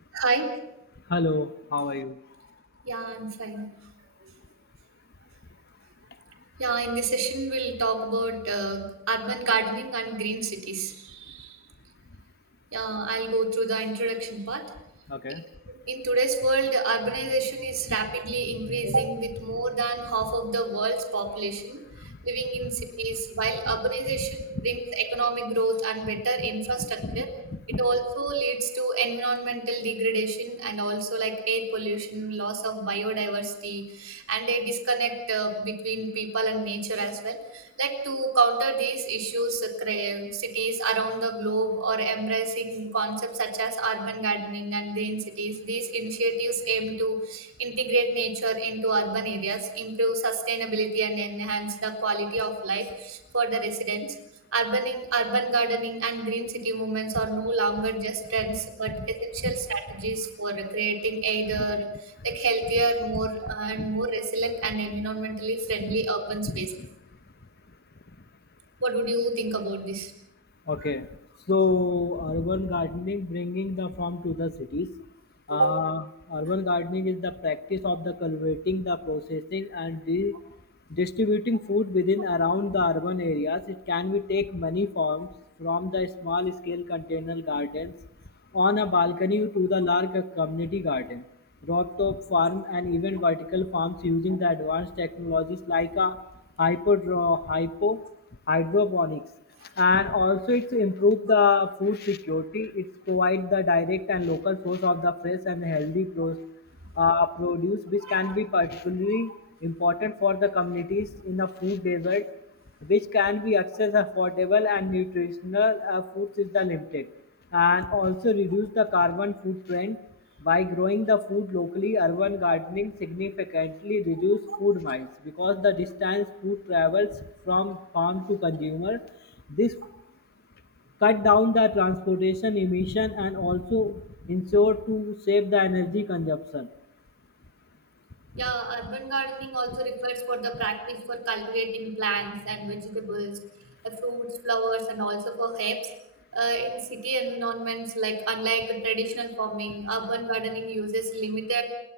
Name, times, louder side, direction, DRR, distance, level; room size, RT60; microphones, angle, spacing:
voice 1, 0.1-0.4 2.8-3.7 6.6-11.6 12.7-14.6 15.3-15.4 15.7-27.3 27.8-54.2 54.5-61.9 62.2-66.7 68.8-70.1 75.5-75.7 108.0-108.3 109.1-109.2 138.4-143.3 143.8-145.8 146.3-151.6, right 3 dB, 70° right, 3 dB, 3.7 m, -28 dB
voice 2, 1.1-2.2 15.1-15.4 27.0-27.2 27.7-27.8 63.8-63.9 66.5-66.7 70.7-71.1 71.5-74.9 75.5-76.0 76.3-80.3 80.9-85.3 85.6-87.9 88.5-91.2 91.6-96.2 96.6-98.0 98.5-99.2 99.8-106.4 107.0-109.3 109.6-112.2 112.8-117.1 117.5-120.0 120.4-125.1 125.4-127.1 127.5-129.0 129.5-129.7 131.0-136.7 138.3-138.4, left 3 dB, 45° left, 13 dB, 1.0 m, -25 dB
28.5 x 22.0 x 5.9 m, 0.82 s
head